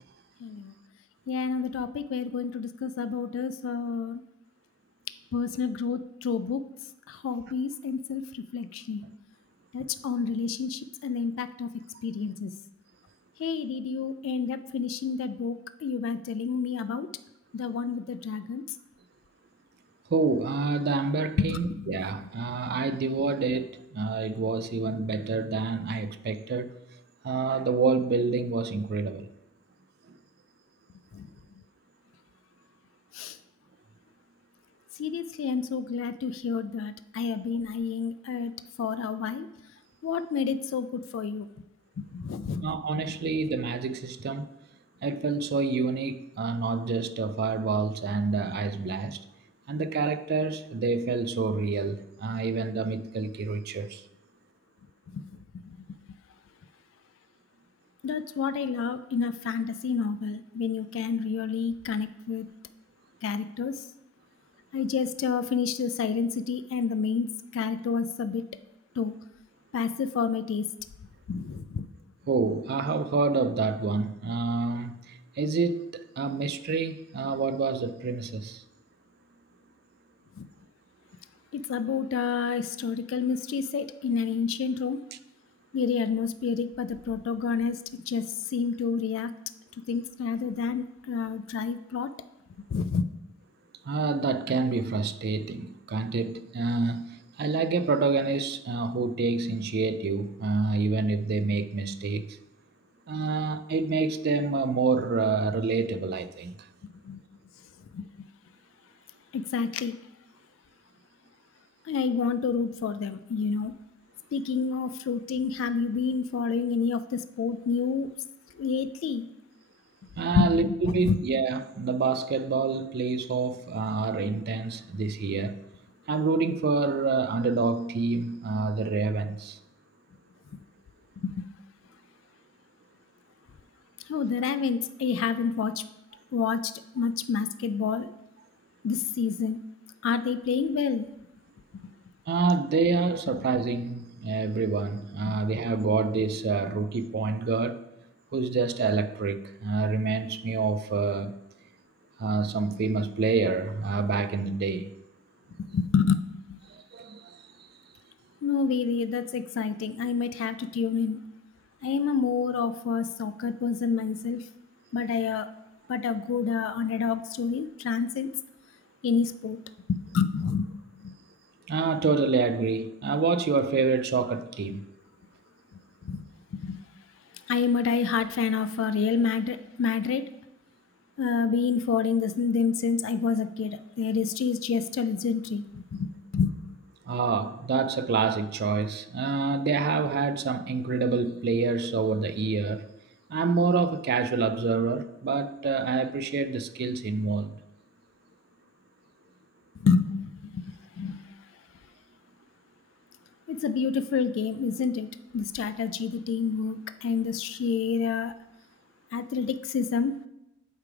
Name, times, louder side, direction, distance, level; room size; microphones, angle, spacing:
voice 1, 0.4-0.7 1.3-4.2 5.3-6.6 7.1-9.0 9.7-11.7 12.0-12.5 13.4-17.1 17.5-18.6 21.4-22.0 31.1-31.3 33.1-33.4 35.0-38.5 38.8-39.5 40.0-41.5 42.0-42.7 43.1-43.2 55.1-55.2 58.0-62.5 63.2-63.8 64.7-68.4 69.0-69.1 69.7-70.6 71.3-71.9 80.4-80.5 81.5-85.0 85.7-87.8 88.1-88.3 88.5-89.3 89.9-92.1 92.7-93.1 107.1-107.2 107.9-108.1 109.3-110.0 111.9-113.7 114.3-118.1 118.6-119.3 120.4-121.2 131.2-131.5 134.1-135.8 136.3-138.1 138.8-139.6 140.0-141.1 141.7-141.9 145.3-145.4 155.7-156.2 156.5-156.6 158.4-161.2 161.8-164.4 164.9-165.5 165.9-168.3 169.0-169.6 169.9-170.7 171.0-171.1 176.0-176.2 176.5-176.8 177.5-180.3 181.2-186.6 199.8-200.7 201.0-201.2 203.5-205.1 205.3-208.3 209.1-210.2, left 6 dB, 85° left, 0.3 m, -28 dB
voice 2, 20.1-26.7 27.2-29.3 42.6-44.5 45.0-49.2 49.7-54.0 72.3-75.0 75.4-78.6 93.9-102.3 103.1-106.5 120.2-125.6 126.1-129.6 142.3-147.8 148.3-151.4 152.2-154.9 156.9-157.4 171.7-174.8 187.1-192.8 193.3-197.6, right 4 dB, 55° right, 0.4 m, -27 dB
8.3 x 3.3 x 4.7 m
head